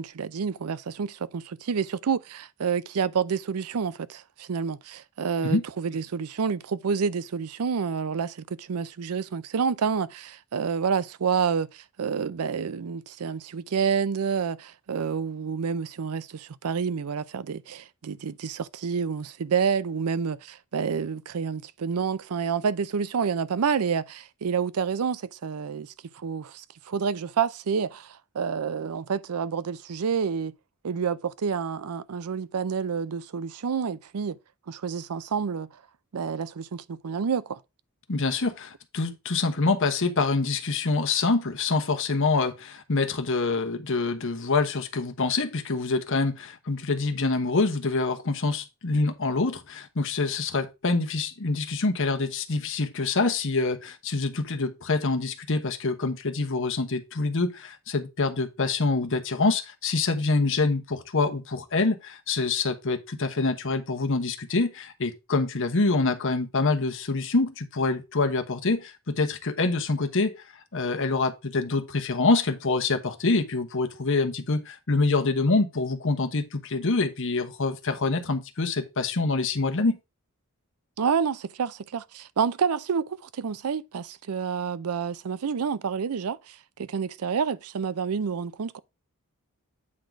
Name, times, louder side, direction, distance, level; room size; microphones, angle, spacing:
voice 1, 0.0-25.9 26.2-30.5 30.8-34.4 34.7-35.7 36.1-37.6 81.0-88.8, right 6 dB, 80° right, 0.5 m, -28 dB
voice 2, 38.1-70.3 70.7-80.0, left 3 dB, 60° left, 1.0 m, -26 dB
8.5 x 3.9 x 4.5 m
head